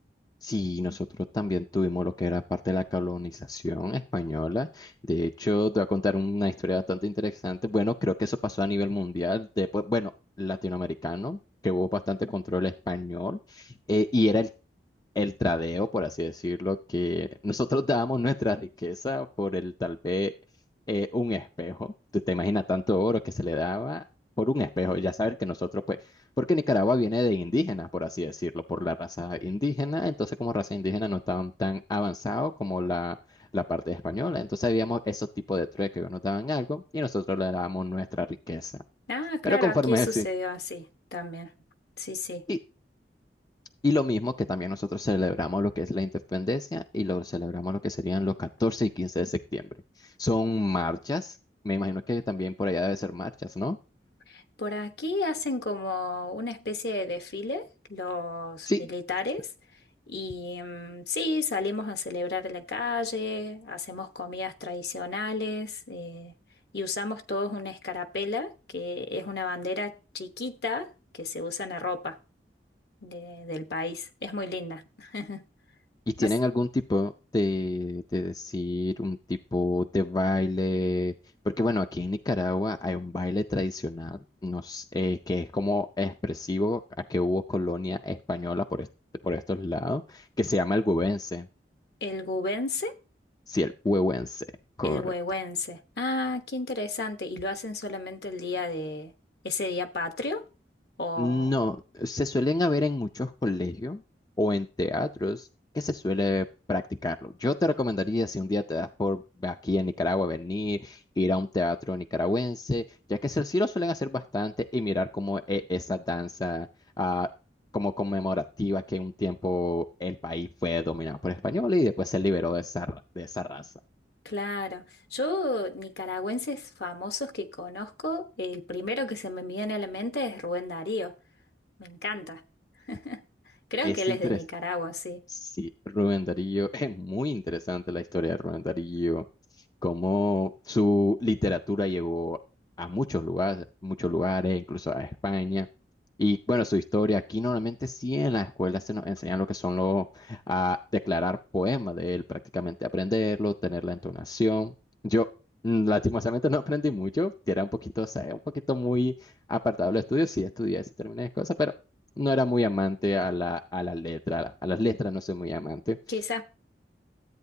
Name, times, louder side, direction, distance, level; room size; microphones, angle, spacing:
voice 1, 0.4-1.1 1.3-10.1 10.4-14.5 15.2-20.3 20.9-21.9 22.3-24.0 24.4-26.0 26.4-33.2 33.5-38.7 39.4-40.3 42.5-42.6 43.8-49.6 50.0-51.4 51.6-53.8 58.7-58.8 76.1-81.1 81.4-86.8 87.1-88.9 89.2-91.5 93.5-94.5 94.8-95.0 101.2-104.0 104.4-105.5 105.7-112.8 113.1-116.7 117.0-117.3 117.7-123.7 133.8-134.4 135.3-139.2 139.8-142.4 142.8-145.7 146.2-154.7 155.0-155.3 155.6-158.4 158.7-161.7 162.2-166.0, left 2 dB, 20° left, 0.4 m, -28 dB
voice 2, 39.1-41.5 42.0-42.4 54.3-59.5 60.1-66.3 66.7-72.2 73.0-75.4 76.2-76.3 92.0-93.0 94.8-99.1 99.4-100.5 101.0-101.5 124.2-124.8 125.1-131.1 131.8-132.4 132.9-133.2 133.7-135.2 166.1-166.4, left 2 dB, 65° left, 1.1 m, -32 dB
13.0 x 8.6 x 2.7 m
head